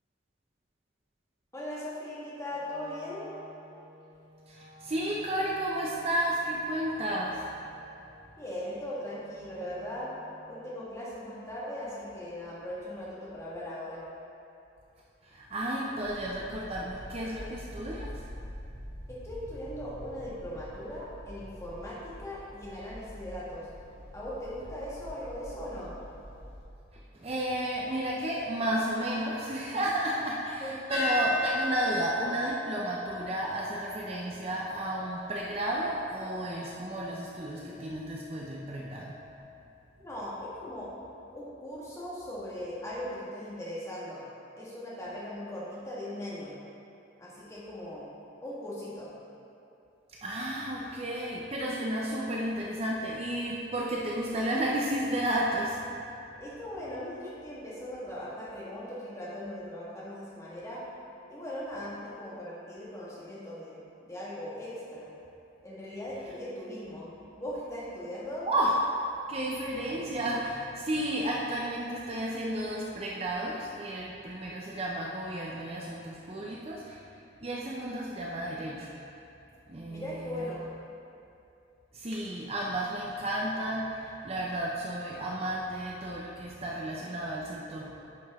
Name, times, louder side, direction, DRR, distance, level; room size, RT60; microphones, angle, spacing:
voice 1, 1.5-3.3 8.4-10.1 10.5-14.0 19.1-23.7 24.1-25.9 30.6-30.8 40.0-40.9 41.3-44.2 44.5-46.5 47.2-48.1 48.4-49.1 56.4-60.8 61.3-65.1 65.6-67.1 67.3-68.5 69.9-70.1 79.9-80.6, left 1 dB, 15° left, -8 dB, 1.5 m, -39 dB
Wind instrument woodwind instrument, 2.5-10.7, left 1 dB, 60° left, 1.4 m, -54 dB
voice 2, 4.5-7.6 15.2-18.2 27.1-39.2 50.1-55.8 68.4-68.8 69.3-77.0 77.4-78.9 79.7-80.5 81.9-88.0, right 1 dB, 30° right, -3 dB, 0.6 m, -32 dB
sound 1, 16.0-26.6, equal, 5° right, 1.4 m, -45 dB
sound 2, 30.9-39.4, left 1 dB, 80° left, 1.9 m, -38 dB
10.0 x 5.4 x 3.6 m, 2.7 s
head